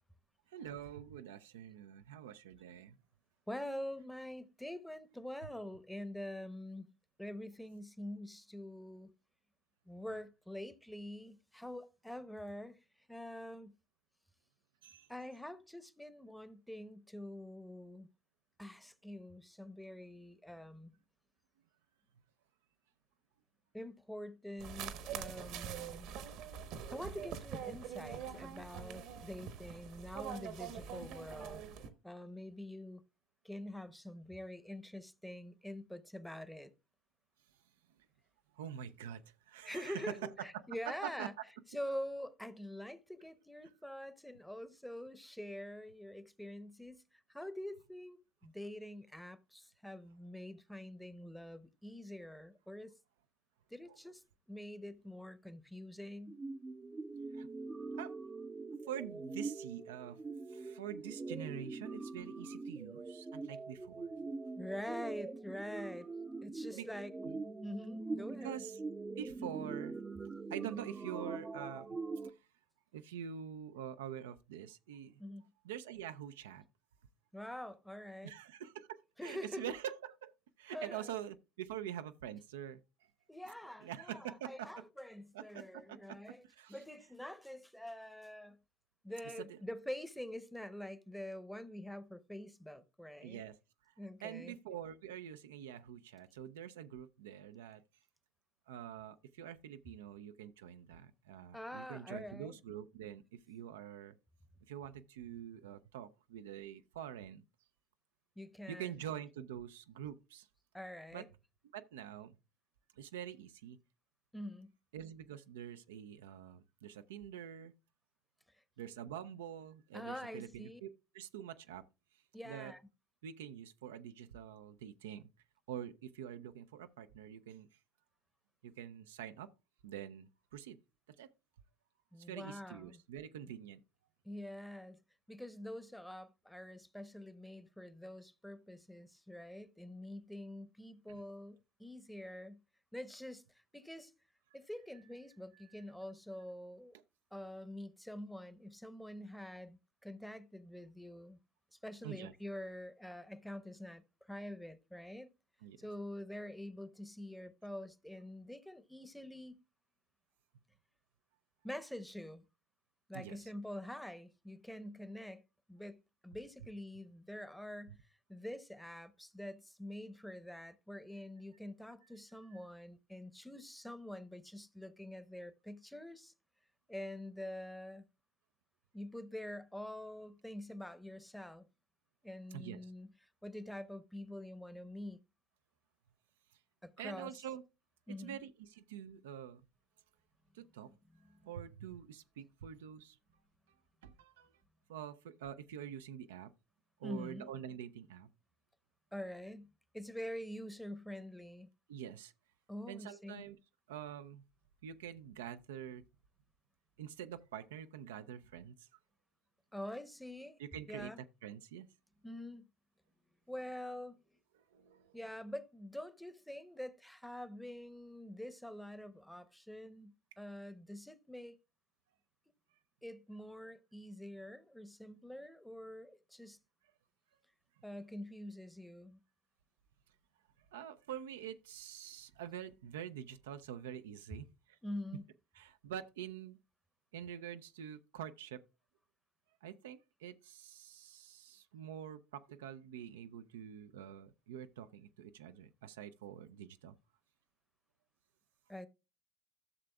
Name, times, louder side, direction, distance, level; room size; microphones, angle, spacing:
voice 1, 0.5-3.0 5.4-5.5 14.8-15.1 38.6-40.2 40.9-41.3 53.9-54.0 57.3-57.5 57.9-58.1 58.9-60.2 60.5-64.1 66.7-66.9 67.2-67.4 68.4-68.8 69.2-70.0 70.5-71.9 72.2-72.3 72.9-75.2 75.6-76.6 78.2-80.3 80.6-82.8 83.8-84.7 85.3-86.2 86.4-86.8 89.5-89.6 93.2-93.6 94.2-97.8 98.7-104.2 104.7-107.4 108.7-110.5 111.1-111.3 111.7-112.4 113.0-113.8 114.9-117.7 118.8-120.9 121.1-121.8 122.4-122.7 123.2-125.2 125.7-127.7 128.6-129.5 129.8-130.8 131.2-131.3 132.2-133.8 141.1-141.2 145.5-145.8 152.0-152.3 155.6-155.8 163.1-163.4 172.5-172.6 182.5-182.9 187.0-187.6 188.2-189.7 190.5-190.9 191.4-193.2 194.0-194.5 194.9-196.5 197.0-198.3 201.9-202.3 202.9-203.6 203.9-204.4 204.8-206.0 207.0-208.9 210.6-211.1 211.4-211.9 214.5-215.2 230.7-234.8 235.5-236.6 237.1-238.6 239.6-247.0, right 10 dB, 80° right, 0.4 m, -46 dB
voice 2, 3.5-6.9 7.2-9.1 9.9-12.8 13.1-13.7 15.1-18.1 18.6-20.9 23.7-26.1 26.9-31.7 32.0-33.0 33.4-36.7 39.6-41.3 41.7-47.0 47.3-52.9 53.7-54.2 54.5-56.4 64.6-66.1 66.4-67.1 67.6-68.5 75.2-75.5 77.3-78.3 79.2-79.7 80.7-81.1 83.3-86.4 86.7-88.6 89.0-93.4 94.0-94.6 101.5-102.6 108.4-108.9 110.7-111.3 114.3-114.7 119.9-120.8 122.3-122.8 132.1-133.0 134.2-135.0 135.3-142.6 142.9-143.4 143.7-144.1 144.5-147.0 147.3-151.4 151.7-155.3 155.8-159.6 161.6-162.4 163.1-165.4 165.7-168.0 168.3-176.3 176.9-178.1 178.9-181.7 182.2-183.1 183.4-185.2 186.8-187.4 188.1-188.4 190.9-191.0 191.3-191.4 197.0-197.5 199.1-201.7 202.7-203.5 209.7-210.6 210.9-211.2 212.2-212.7 213.5-214.2 215.1-221.6 223.0-226.6 227.8-229.2 234.8-235.2 248.7-248.9, left 1 dB, 5° left, 0.8 m, -46 dB
sound 1, 24.6-31.9, right 8 dB, 65° right, 1.1 m, -44 dB
sound 2, 56.3-72.3, right 3 dB, 20° right, 0.5 m, -43 dB
13.5 x 6.6 x 2.3 m
hypercardioid pair, 65°, 0 cm